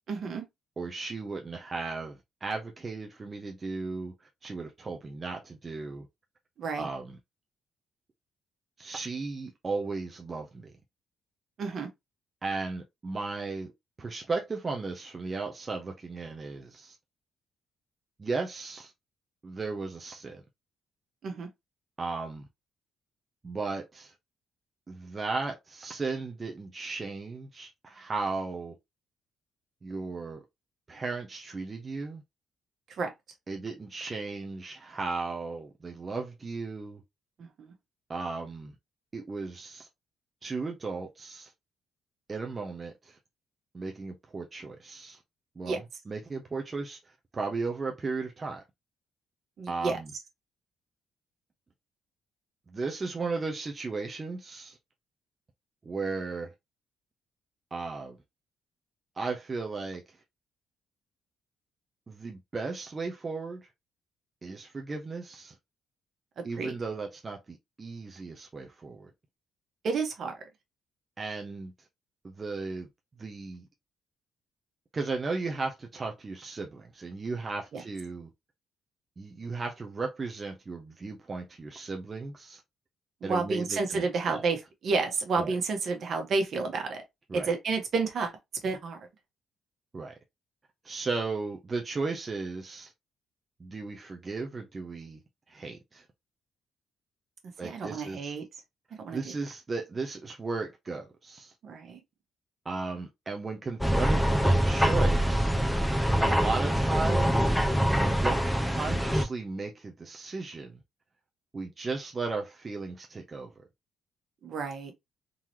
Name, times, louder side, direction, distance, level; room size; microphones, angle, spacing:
voice 1, 0.1-0.4 6.6-6.9 11.6-11.9 21.2-21.5 33.0-33.1 37.4-37.7 45.7-45.8 49.6-50.0 66.4-66.7 69.8-70.3 77.7-77.8 83.2-87.0 87.3-88.3 88.6-89.0 97.6-98.4 99.0-99.3 101.6-102.0 107.8-108.1 114.4-114.9, right 4 dB, 60° right, 1.4 m, -30 dB
voice 2, 0.8-6.1 6.7-7.2 8.8-10.7 12.4-13.7 14.0-17.0 18.2-18.9 19.4-20.4 22.0-22.5 23.4-24.1 24.9-28.7 29.8-30.4 30.9-32.2 33.5-37.0 38.1-38.7 39.1-39.9 40.4-41.5 42.3-43.2 43.7-45.2 45.6-48.6 49.7-50.1 52.7-54.8 55.8-56.5 57.7-58.2 59.2-60.2 62.1-63.7 64.4-65.5 66.4-69.1 71.2-71.7 72.2-72.9 73.2-73.7 74.9-78.3 79.2-82.6 83.2-84.4 85.4-85.5 87.3-87.5 89.9-90.1 90.8-92.9 93.6-95.2 95.5-96.1 97.6-98.3 99.1-101.5 102.6-105.5 106.2-107.6 108.0-110.8 111.5-113.6, right 3 dB, 30° right, 0.7 m, -35 dB
sound 1, 103.8-109.2, equal, ahead, 0.8 m, -24 dB
3.8 x 2.9 x 3.0 m
cardioid pair, 90°, 0 cm